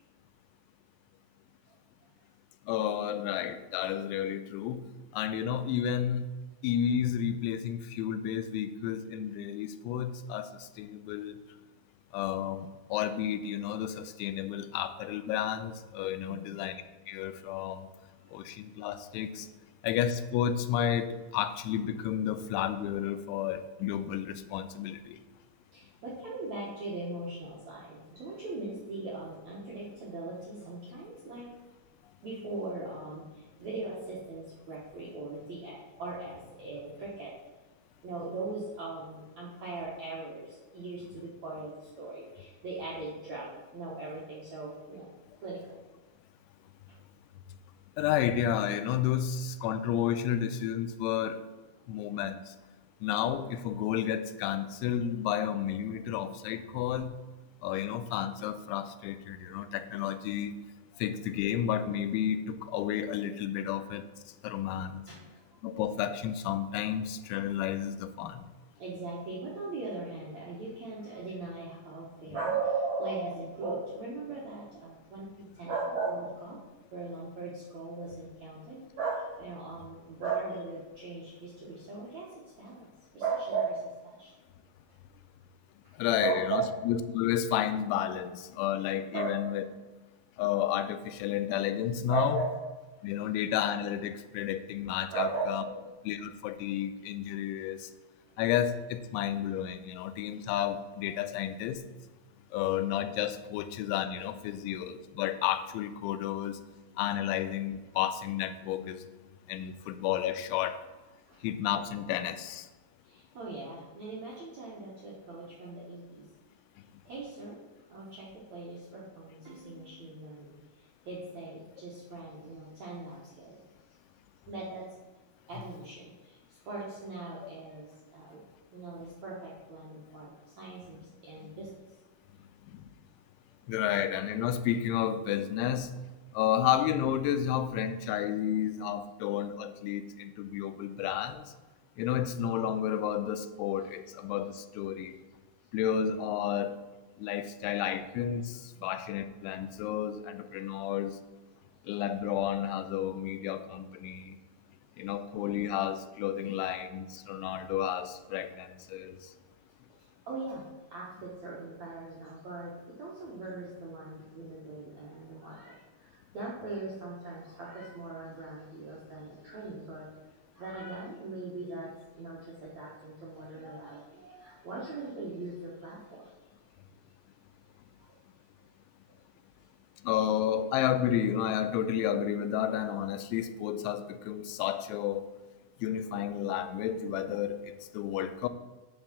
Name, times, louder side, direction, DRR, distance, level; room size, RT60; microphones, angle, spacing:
voice 1, 2.7-4.8 5.1-6.4 6.6-11.4 12.1-17.9 18.3-19.5 19.8-25.2 48.0-51.4 51.9-52.4 53.0-57.1 57.6-60.6 61.0-64.0 64.4-65.0 65.6-68.4 86.0-89.6 90.4-92.4 93.0-95.6 96.1-97.9 98.4-101.8 102.5-106.6 107.0-109.0 109.5-110.8 111.4-112.7 127.4-127.5 131.4-131.7 132.7-132.9 133.7-135.9 136.3-141.4 142.0-145.1 145.7-146.8 147.2-151.1 151.9-154.4 155.0-159.3 180.0-185.3 185.8-187.6 187.9-188.5, left 10 dB, 90° left, 11 dB, 2.9 m, -31 dB
voice 2, 16.3-16.6 25.7-31.5 32.2-37.3 38.0-45.1 45.4-45.6 54.6-54.7 65.1-65.6 68.8-76.6 76.9-82.3 82.6-84.3 86.2-86.7 89.1-89.4 92.1-92.5 95.1-95.9 111.3-111.4 113.0-116.2 117.0-117.6 117.9-120.5 121.0-123.5 124.5-124.8 125.5-128.4 128.7-131.8 148.7-148.9 160.3-160.6 160.9-162.7 163.0-170.1 170.5-171.9 172.1-176.3, right 4 dB, 75° right, -6 dB, 1.7 m, -38 dB
9.9 x 3.7 x 5.9 m, 1.2 s
omnidirectional pair, 5.3 m